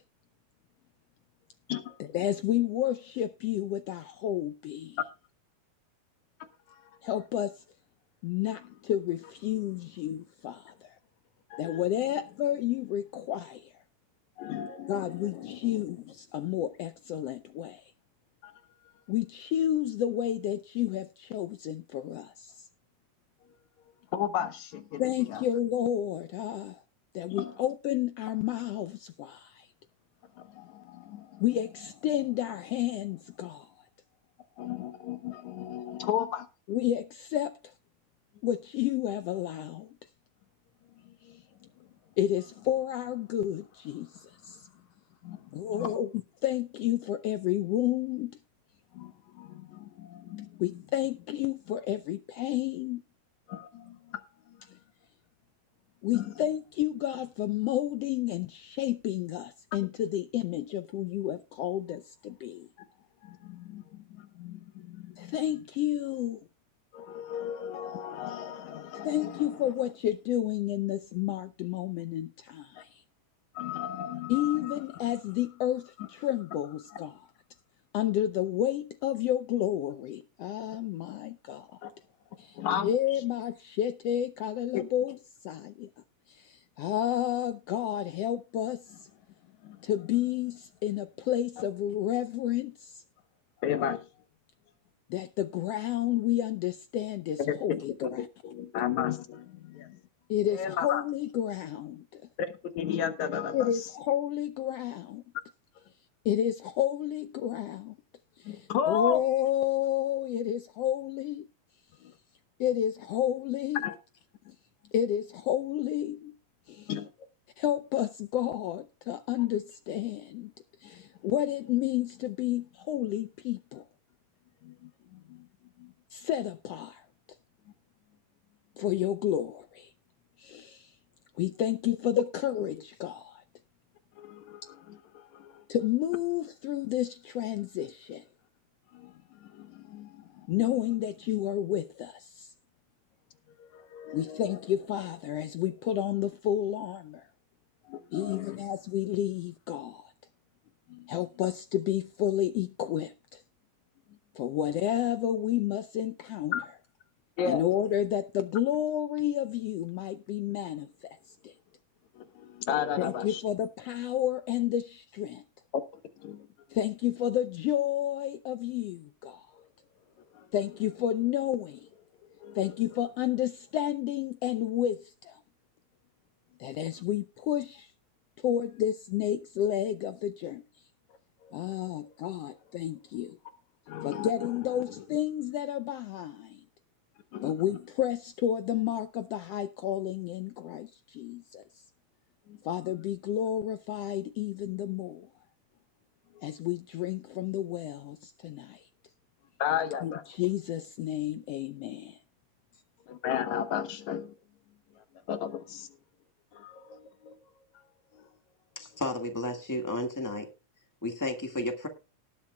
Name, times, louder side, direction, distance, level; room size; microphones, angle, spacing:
voice 1, 2.1-5.0 7.0-7.6 8.2-10.9 11.6-13.7 14.9-17.8 19.1-22.6 25.0-26.8 27.1-29.7 31.4-33.7 36.7-37.7 38.4-39.9 42.2-44.6 45.5-48.4 50.6-53.0 56.0-62.7 65.2-66.4 69.0-73.0 74.3-77.2 77.9-81.7 82.4-82.6 82.8-85.2 85.4-85.9 86.3-88.8 89.8-93.0 95.1-98.3 100.3-102.2 103.5-105.2 106.2-107.9 108.4-111.5 112.6-113.8 114.9-116.3 116.7-116.9 117.6-120.5 120.8-123.8 126.1-127.0 128.8-129.9 130.4-130.9 131.4-133.4 135.7-138.2 140.5-142.5 144.1-147.3 148.1-150.1 151.1-153.4 154.3-156.6 157.4-161.1 161.4-161.5 163.0-165.4 166.7-169.5 170.5-171.8 172.5-175.4 176.6-177.9 178.4-180.6 181.5-183.4 184.0-186.6 187.4-191.6 192.6-195.3 196.4-198.9 200.0-202.2, left 12 dB, 85° left, 1.4 m, -31 dB
voice 2, 11.5-11.8 14.4-15.8 18.4-18.5 24.1-25.0 25.3-25.4 27.3-27.5 30.4-31.4 34.6-36.5 45.2-46.0 48.9-50.6 53.5-54.2 56.1-56.3 63.2-65.3 66.9-69.5 73.6-74.7 81.8-81.9 82.6-82.9 84.7-84.8 89.6-89.8 93.6-94.0 97.4-100.0 100.5-101.0 102.4-103.7 108.5-109.2 113.8-114.0 116.9-117.1 124.6-125.4 125.8-125.9 134.2-135.6 138.9-139.1 139.4-140.5 143.7-144.6 147.9-148.6 150.9-151.1 156.5-156.7 157.4-157.6 162.2-163.4 166.2-166.5 170.3-170.4 172.4-172.6 181.8-181.9 183.9-184.3 184.9-185.0 187.3-187.5 192.5-192.6 199.6-200.2 203.1-204.3 205.3-205.9 206.5-207.4 208.2-208.3, left 9 dB, 70° left, 2.3 m, -34 dB
voice 3, 208.7-210.5 211.0-211.9, left 1 dB, 25° left, 0.4 m, -32 dB
19.0 x 8.5 x 2.2 m
omnidirectional pair, 3.6 m